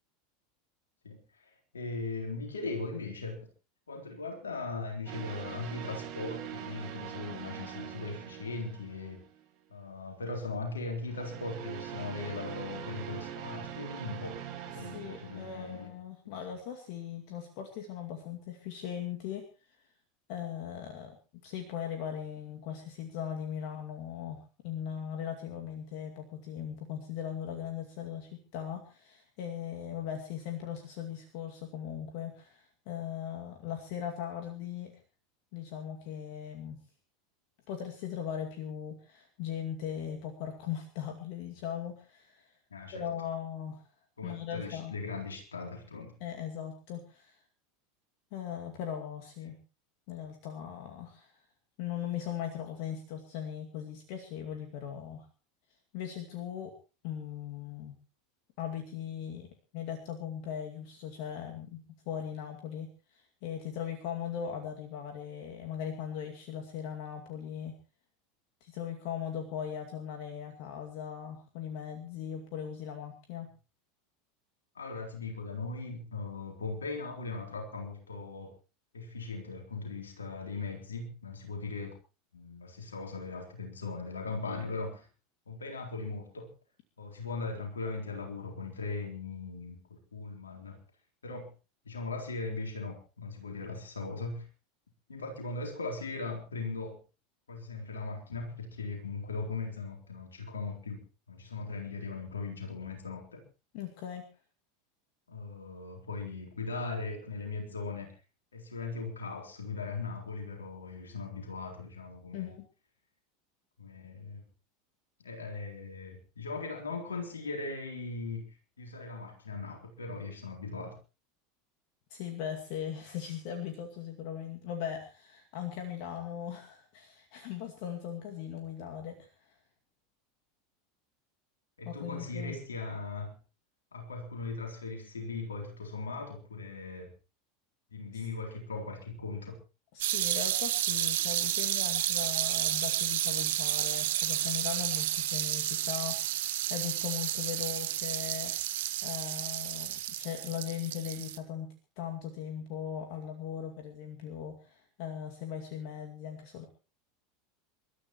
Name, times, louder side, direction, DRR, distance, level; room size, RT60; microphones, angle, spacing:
voice 1, 1.0-3.5 3.9-9.2 9.7-14.4 14.7-15.9 42.7-43.1 44.2-46.2 74.8-78.5 78.9-82.0 82.3-85.1 85.5-86.5 87.0-90.8 91.2-91.5 91.8-94.5 95.1-97.0 97.5-103.4 105.3-108.1 108.5-112.5 113.8-114.5 115.2-121.0 131.8-133.4 133.9-137.1 137.9-139.6, left 3 dB, 85° left, 3 dB, 3.9 m, -39 dB
sound 1, 5.1-9.5 11.0-15.9, right 10 dB, 50° right, 5.9 m, -43 dB
voice 2, 14.8-19.5 20.3-21.2 21.4-34.9 35.5-36.8 37.7-42.5 42.9-43.8 44.2-44.9 46.2-47.4 48.3-49.6 50.1-51.3 51.8-55.3 55.9-56.7 57.0-58.0 58.6-59.5 59.7-67.8 68.6-73.5 103.7-104.3 112.3-112.7 122.1-129.5 131.9-132.6 138.1-138.2 139.9-148.5 149.0-156.6, left 9 dB, 60° left, 4 dB, 2.3 m, -39 dB
sound 2, 140.0-151.4, right 13 dB, 70° right, 1.3 m, -31 dB
27.5 x 13.0 x 3.1 m, 0.32 s
hypercardioid pair, 85°, 0 cm